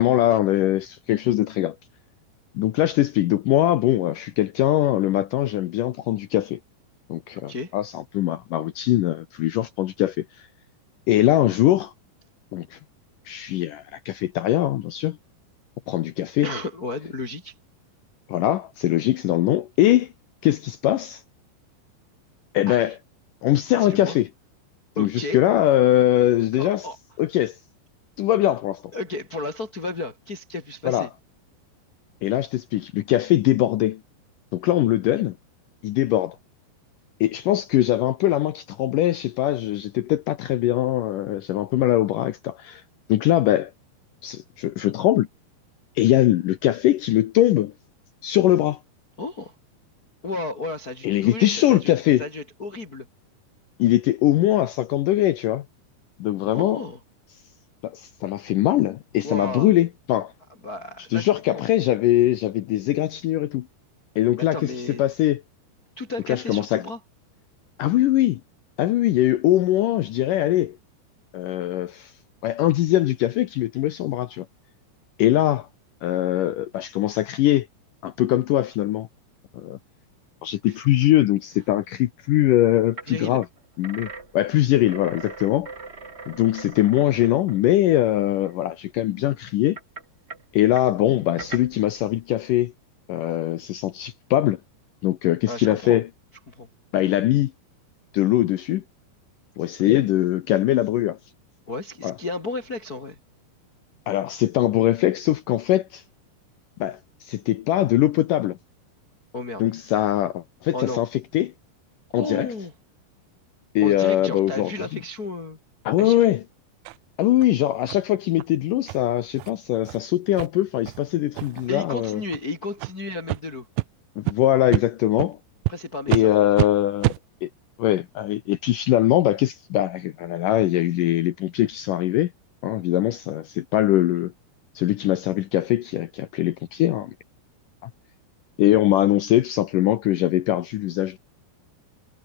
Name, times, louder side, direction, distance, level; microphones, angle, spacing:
voice 1, 0.0-1.8 2.6-6.6 7.1-10.5 11.1-11.9 12.5-12.8 13.3-15.2 15.9-16.5 18.3-20.1 20.4-21.2 22.5-23.0 23.4-24.3 25.0-26.9 27.2-27.6 28.2-28.8 30.8-31.1 32.2-34.0 34.5-35.4 35.8-36.4 37.2-42.8 43.1-43.7 44.2-45.3 46.0-47.7 48.2-48.8 51.0-52.2 53.8-55.7 56.2-56.8 57.8-60.3 61.1-63.7 64.2-64.7 65.0-65.4 66.3-66.8 67.8-68.4 68.8-70.8 71.3-72.1 72.4-74.5 75.2-75.7 76.0-77.7 78.0-79.1 79.5-79.8 80.4-83.5 83.8-84.1 84.3-85.7 86.3-89.8 90.5-92.7 93.1-94.6 95.0-96.1 96.9-97.5 98.1-98.8 99.6-101.2 102.0-102.1 104.1-106.0 106.8-108.6 109.6-111.5 112.1-112.5 113.8-114.7 115.9-116.4 117.2-122.2 124.2-125.4 126.1-127.1 127.4-127.5 127.8-132.3 132.6-134.3 134.8-137.1 137.8-137.9 138.6-141.2, left 14 dB, 75° left, 2.0 m, -21 dB
voice 2, 16.4-17.5 22.7-22.9 23.8-24.2 25.0-25.4 26.6-27.0 28.9-31.1 49.2-49.5 50.2-51.9 52.2-53.1 56.5-57.0 59.2-59.7 60.6-61.6 64.4-65.0 66.0-67.0 80.7-80.8 83.1-83.4 95.5-96.0 96.5-96.7 101.7-103.2 109.3-109.7 110.7-111.0 112.2-112.7 113.8-115.6 116.0-116.2 121.7-123.7 125.7-126.3, left 2 dB, 30° left, 1.9 m, -33 dB
sound 1, 82.4-82.5 83.0-83.1 83.4-88.0 88.4-88.5 89.4-92.1, right 4 dB, 30° right, 1.1 m, -40 dB
sound 2, 116.8-117.0 117.4-117.5 117.9-118.0 118.4-118.5 118.9-119.0 119.4-119.5 119.8-120.0 120.4-120.5 120.9-121.0 121.3-121.7 122.3-122.4 122.8-122.9 123.3-123.4 123.8-123.9 124.3-124.4 124.7-124.8 125.2-125.3 125.6-125.7 126.1-126.2 126.6-126.7 127.0-127.2, right 21 dB, 85° right, 2.1 m, -25 dB
omnidirectional pair, 4.8 m